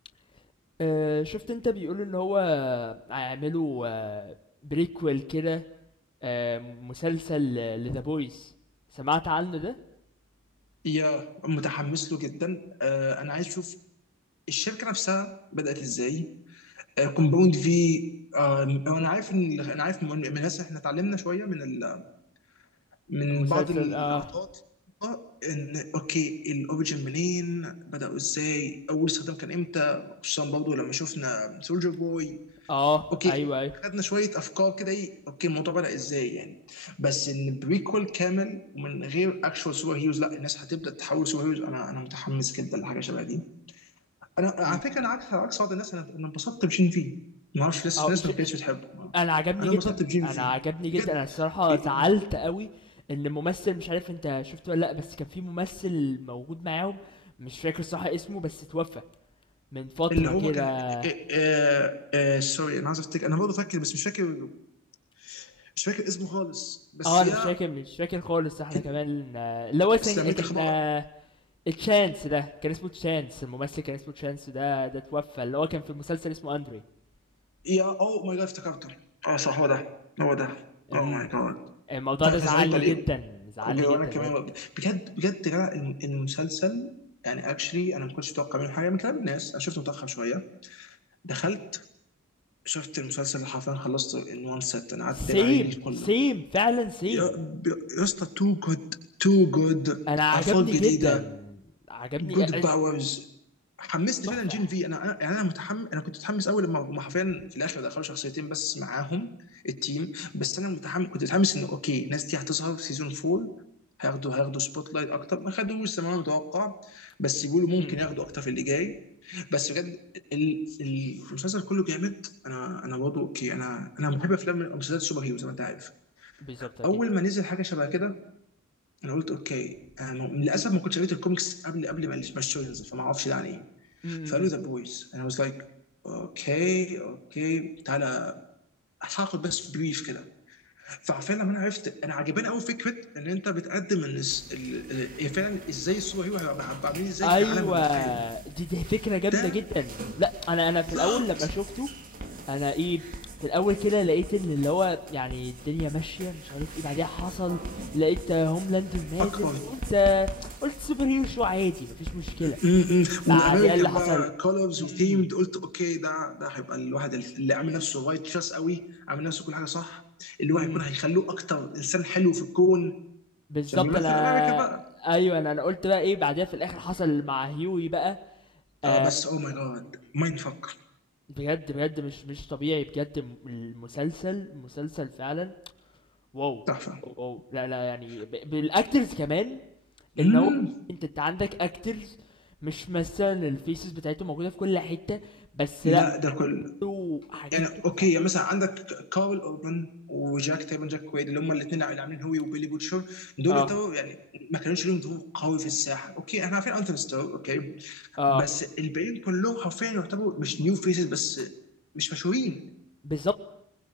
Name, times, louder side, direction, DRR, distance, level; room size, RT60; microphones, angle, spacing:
voice 1, 0.8-4.3 4.6-5.6 6.2-8.5 9.0-9.8 23.3-24.2 32.7-33.7 44.7-44.8 48.0-48.3 49.1-49.8 50.2-52.7 53.1-57.0 57.4-59.0 59.7-61.1 67.0-71.0 71.7-76.8 80.9-81.3 81.9-83.9 84.2-84.3 95.2-95.7 96.0-97.2 100.1-101.2 101.9-102.7 104.3-104.4 117.8-117.9 126.5-126.7 134.0-134.5 147.2-151.9 152.5-153.0 153.4-157.6 157.9-162.6 163.3-164.3 165.0-165.2 170.5-170.8 173.5-174.7 175.0-178.2 178.8-179.1 181.4-185.5 186.3-186.6 187.2-189.6 190.2-190.5 191.2-192.1 192.6-195.2 195.6-196.0 196.8-197.6 203.5-203.7 208.2-208.4 213.0-213.3, left 3 dB, 25° left, 10 dB, 0.9 m, -27 dB
voice 2, 10.8-13.7 14.5-16.3 17.0-18.0 18.3-22.0 23.1-24.5 25.0-32.4 33.1-33.4 33.8-43.4 44.4-47.1 47.5-49.1 49.6-50.5 50.9-51.1 51.7-52.1 60.1-60.7 61.0-64.5 65.2-65.5 65.8-67.5 68.7-68.8 70.0-70.7 77.6-79.0 79.2-79.9 80.2-80.6 80.9-81.6 82.2-83.0 83.6-86.9 87.2-90.9 91.2-91.8 92.7-96.1 97.1-98.8 99.2-100.1 100.3-101.2 102.2-103.2 103.8-109.3 109.6-113.5 114.0-118.9 119.2-120.0 120.3-122.2 122.4-125.9 126.2-126.3 126.6-128.2 129.0-133.6 134.0-135.6 136.0-138.4 139.0-140.3 140.8-148.2 149.3-149.6 150.9-151.5 159.2-159.6 162.4-172.9 173.7-174.8 178.8-179.8 180.1-180.8 186.7-187.0 190.2-190.7 195.8-196.7 197.5-211.5 211.9-212.6, left 3 dB, 85° left, 10 dB, 2.0 m, -28 dB
sound 1, 144.3-163.8, right 2 dB, 45° right, 2.6 m, -41 dB
22.5 x 20.5 x 8.8 m, 0.71 s
head